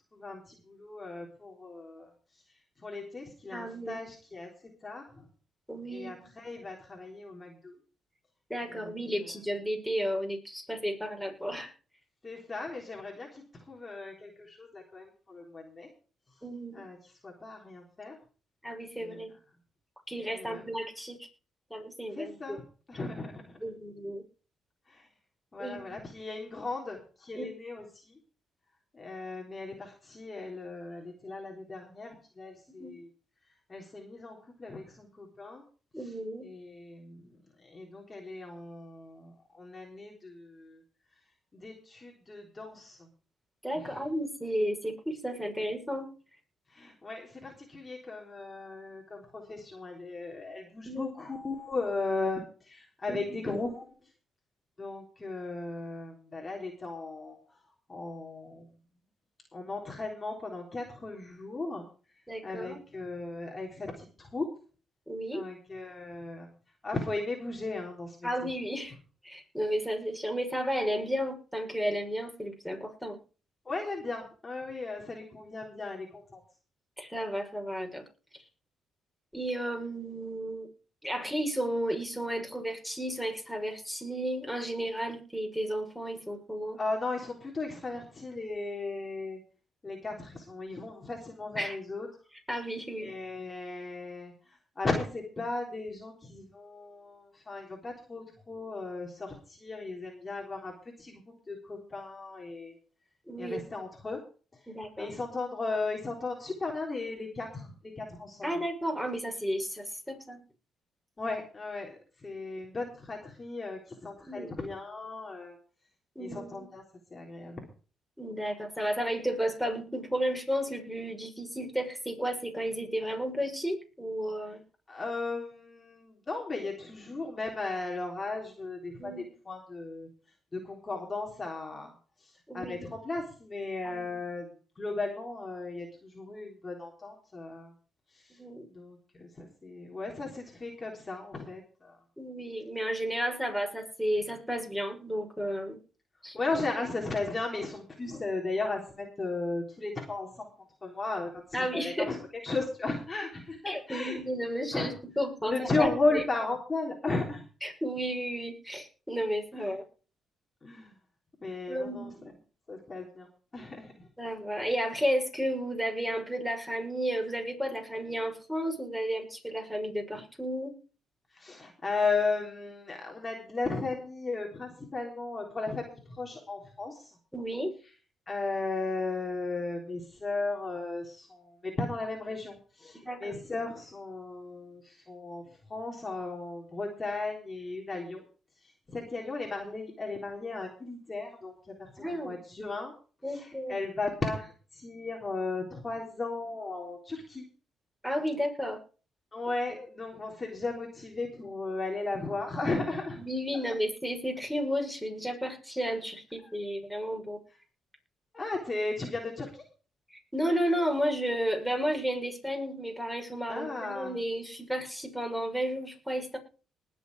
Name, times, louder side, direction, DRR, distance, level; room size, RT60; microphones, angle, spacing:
voice 1, 0.1-2.1 2.8-4.5 4.8-5.3 5.9-7.7 8.7-9.3 12.2-15.9 16.7-17.0 17.2-18.2 19.0-19.2 20.3-20.6 22.1-23.6 24.9-25.1 25.5-28.2 28.9-33.1 33.7-35.6 36.0-36.1 36.4-37.3 37.6-40.8 41.5-43.1 43.7-44.1 46.7-53.9 54.8-57.6 57.9-58.7 59.5-61.9 62.4-64.5 65.3-66.5 66.8-68.3 73.7-76.4 86.8-89.4 89.8-92.1 93.0-102.8 103.4-104.2 104.9-108.5 111.2-115.6 116.2-116.8 117.1-117.7 124.9-130.1 130.5-131.9 132.2-137.7 138.1-138.4 138.7-142.0 146.3-150.5 150.8-154.2 154.7-154.9 155.4-157.4 159.6-159.7 160.6-160.9 161.4-162.3 162.7-163.3 163.5-164.1 171.3-177.2 178.3-188.2 188.6-192.9 193.3-197.4 199.3-203.2 206.4-206.5 208.3-209.6 213.5-214.2, left 3 dB, 25° left, 0 dB, 3.7 m, -36 dB
voice 2, 3.5-4.0 5.7-6.3 8.5-11.7 16.4-16.8 18.6-19.3 20.1-21.2 21.7-22.6 23.6-24.2 25.6-26.0 27.3-27.5 32.8-33.0 35.9-36.5 43.6-46.1 50.8-51.1 53.1-53.4 62.3-62.8 65.1-65.4 68.2-68.9 69.2-73.2 77.0-78.0 79.3-80.7 81.0-86.8 91.6-91.8 92.5-93.1 103.3-103.6 104.7-105.2 108.4-110.4 114.3-114.5 116.1-116.6 118.2-124.6 129.0-129.3 132.5-132.8 133.8-134.2 138.4-138.6 142.2-145.8 146.2-146.4 151.5-152.1 153.7-156.2 157.6-159.8 161.7-162.2 164.2-170.7 177.3-177.7 183.0-183.3 192.0-192.3 193.2-193.8 198.0-198.8 203.2-207.4 210.3-216.4, equal, ahead, 2 dB, 6.5 m, -33 dB
20.0 x 7.2 x 4.8 m, 0.37 s
cardioid pair, 90°, 0 cm